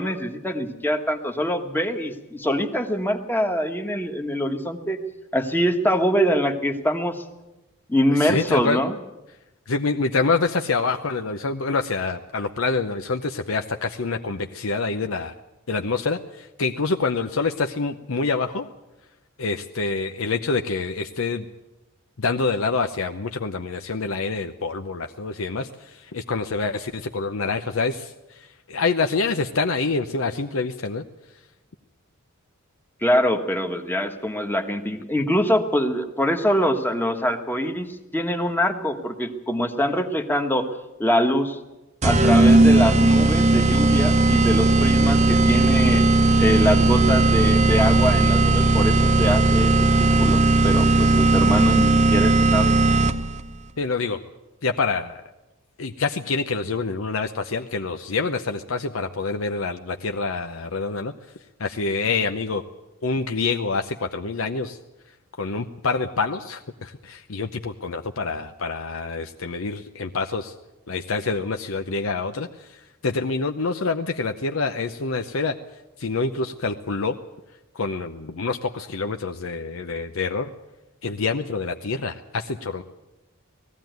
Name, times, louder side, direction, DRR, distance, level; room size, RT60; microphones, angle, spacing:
voice 1, 0.0-5.0 5.3-7.2 7.9-8.9 33.0-40.7 41.0-41.6 42.0-46.0 46.4-52.8, equal, 10° left, 6 dB, 1.4 m, -24 dB
voice 2, 8.1-8.8 9.7-15.3 15.7-18.7 19.4-21.5 22.2-31.0 53.8-54.2 54.6-55.2 55.8-61.1 61.6-62.6 63.0-64.8 65.4-70.5 70.9-75.6 76.0-77.2 77.7-80.5 81.0-82.8, left 4 dB, 75° left, 6 dB, 0.8 m, -26 dB
sound 1, 42.0-53.4, right 2 dB, 35° right, 0.9 m, -17 dB
19.0 x 15.0 x 9.2 m, 1.0 s
head